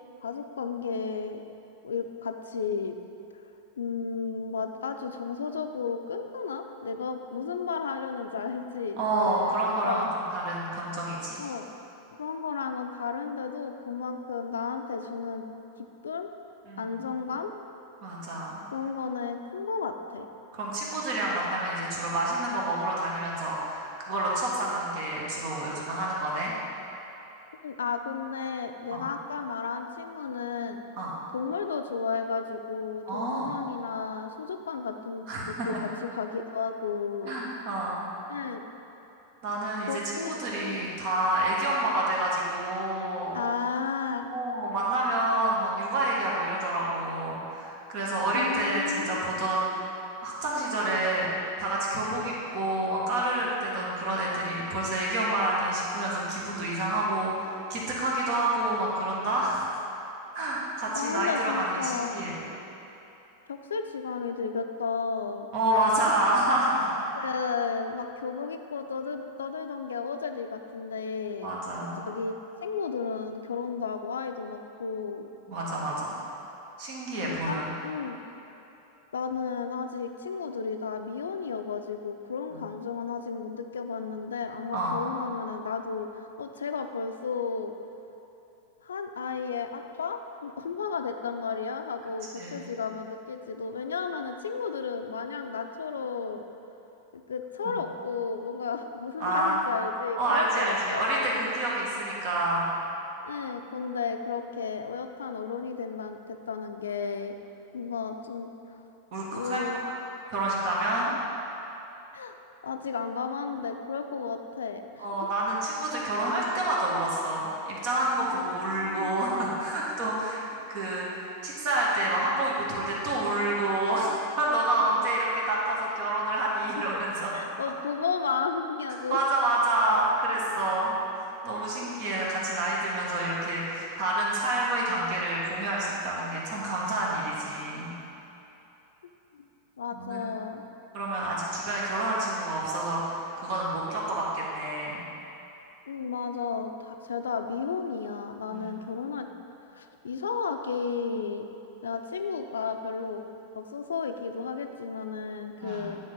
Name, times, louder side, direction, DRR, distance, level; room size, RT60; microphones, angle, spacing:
voice 1, 0.2-1.4 1.8-2.9 3.8-9.0 9.3-10.1 11.4-11.7 12.2-15.5 16.0-16.3 16.8-17.5 18.7-20.3 27.6-30.8 31.3-37.4 38.3-38.6 39.9-40.8 43.3-44.3 48.3-49.2 60.9-62.2 63.5-65.5 67.1-71.6 72.0-75.3 77.2-78.2 79.1-87.7 88.8-96.4 97.1-101.6 103.2-107.3 107.7-108.5 109.3-109.8 111.1-111.2 112.1-112.4 112.6-115.3 118.3-119.2 124.8-124.9 127.3-129.2 131.8-131.9 139.3-139.4 139.8-140.6 145.9-149.3 149.8-151.4 151.8-153.2 153.5-156.0, left 5 dB, 80° left, 7 dB, 0.4 m, -33 dB
voice 2, 9.0-10.0 10.3-11.4 16.7-16.9 18.0-18.6 20.5-26.5 28.9-29.1 30.9-31.2 33.1-33.5 35.3-35.8 37.2-38.1 39.4-43.4 44.3-49.9 50.2-51.3 51.6-59.7 60.3-62.4 65.5-67.1 71.4-72.0 75.5-76.2 76.8-77.7 82.5-82.6 84.7-85.0 92.4-92.6 99.2-99.6 100.2-102.7 109.1-109.6 110.3-111.1 115.0-120.4 120.7-124.1 124.4-127.3 129.1-137.9 139.9-140.3 140.9-145.0 148.5-149.0 155.6-155.9, right 1 dB, 55° right, -4 dB, 1.5 m, -28 dB
9.3 x 4.1 x 3.8 m, 3.0 s
hypercardioid pair, 95°, 0 cm